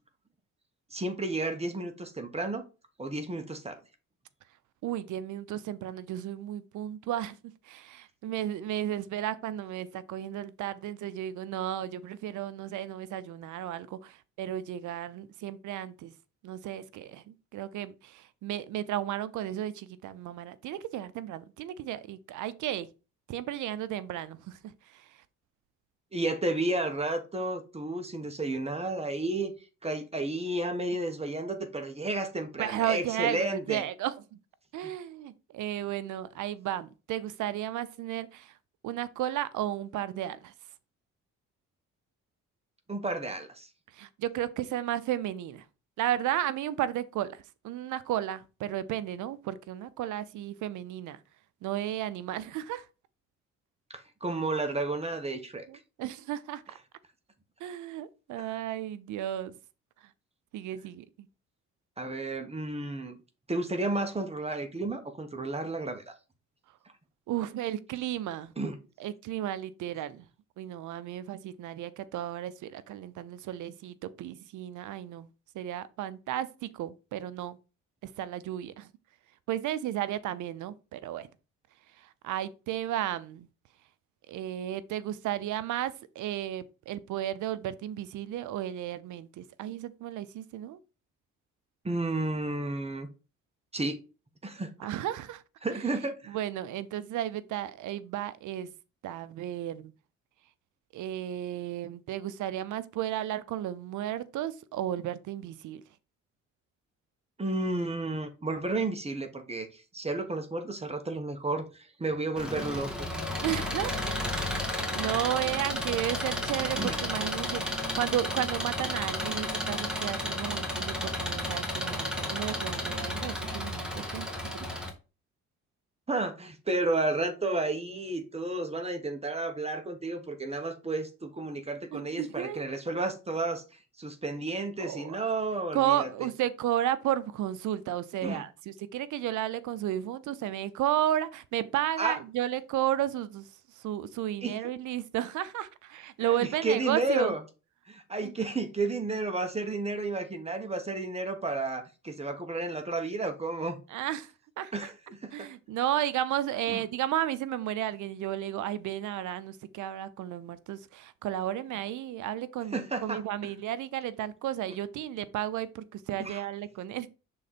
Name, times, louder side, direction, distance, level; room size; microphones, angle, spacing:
voice 1, 0.9-2.6 3.0-3.8 26.1-29.5 29.8-33.8 42.9-43.7 53.9-55.7 58.4-58.5 62.0-63.2 63.5-66.1 68.6-68.8 91.8-93.1 93.7-94.0 94.4-94.7 95.6-96.4 107.4-113.1 116.8-117.0 126.1-133.6 134.0-136.1 138.2-138.4 142.0-142.2 144.4-144.6 146.3-147.4 147.9-153.8 154.7-155.5 156.7-156.8 162.7-163.2 166.2-166.4, right 2 dB, 20° right, 1.2 m, -32 dB
voice 2, 4.8-7.4 7.6-16.1 16.4-22.9 23.3-24.6 24.9-25.2 32.6-34.4 34.7-38.5 38.8-40.5 43.9-45.6 46.0-51.2 51.6-52.9 55.7-56.6 57.6-59.6 60.5-61.3 67.3-68.5 69.0-70.2 70.6-75.3 75.5-77.6 78.0-78.9 79.5-81.3 82.0-83.5 84.3-90.8 94.8-95.4 95.7-95.8 96.3-98.7 99.0-99.9 100.9-105.8 113.4-124.7 131.9-132.7 134.8-135.3 135.7-143.5 143.7-147.3 148.2-148.3 153.9-154.3 154.6-154.9 155.3-167.1, right 12 dB, 80° right, 0.6 m, -33 dB
Engine, 112.4-124.9, left 1 dB, 5° right, 1.9 m, -33 dB
6.5 x 3.8 x 4.2 m
cardioid pair, 90°, 30 cm